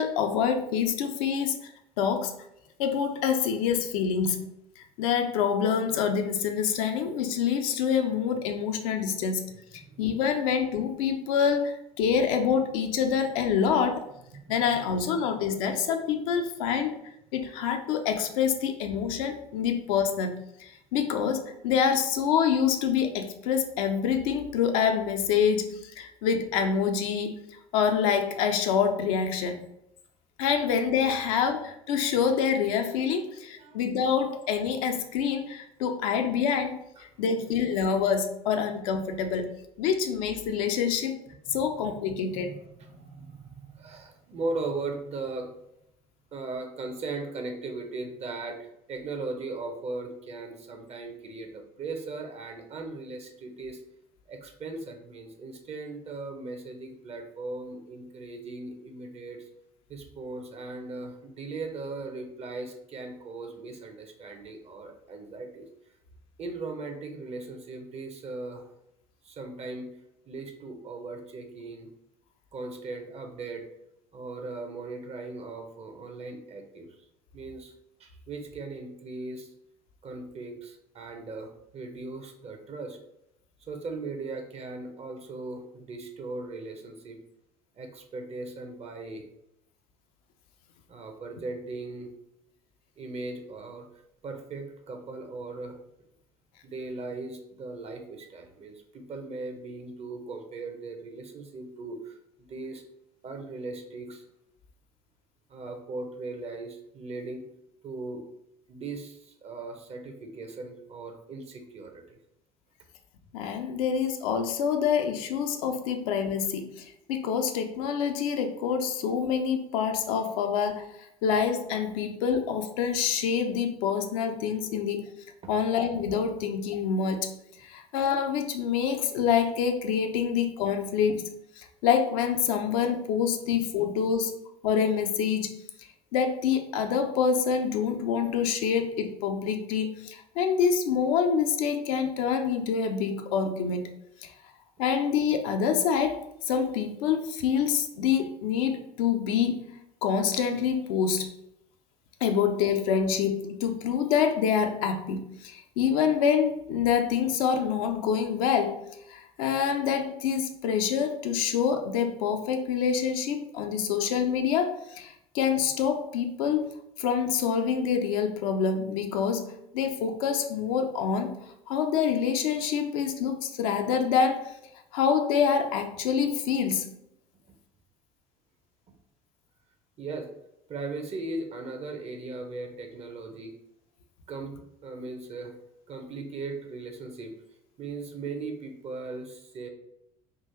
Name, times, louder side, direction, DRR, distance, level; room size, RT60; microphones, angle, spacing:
voice 1, 0.0-1.7 2.0-2.3 2.8-4.4 4.8-9.4 10.0-14.0 14.5-17.0 17.3-20.3 20.6-27.4 27.7-29.6 30.4-36.7 37.0-39.5 39.8-41.2 41.5-42.5 113.3-120.8 121.2-125.0 125.5-127.3 127.6-131.2 131.6-134.3 134.6-135.5 136.1-143.8 144.2-144.3 144.8-149.6 150.0-151.3 152.2-158.8 159.1-166.7 167.0-169.5 169.7-171.3 171.7-174.5 174.9-176.8, left 7 dB, 65° left, 5 dB, 0.5 m, -26 dB
voice 2, 33.6-34.0 37.0-37.1 41.5-41.6 42.3-45.5 46.3-53.8 54.3-59.5 59.9-65.7 66.4-68.7 69.2-69.9 70.3-71.9 72.5-73.7 74.1-76.9 77.3-77.7 78.0-79.5 80.0-83.0 83.7-87.2 87.8-89.3 90.9-92.1 93.0-95.8 96.6-102.2 102.5-102.8 103.2-104.2 105.5-107.4 107.8-108.2 108.7-112.2 125.4-125.5 180.0-180.3 180.7-183.5 184.3-184.6 184.8-185.6 185.9-187.4 187.8-189.7, right 3 dB, 35° right, 5 dB, 0.7 m, -38 dB
3.7 x 2.4 x 2.8 m, 0.79 s
figure-of-eight pair, 60°, 20 cm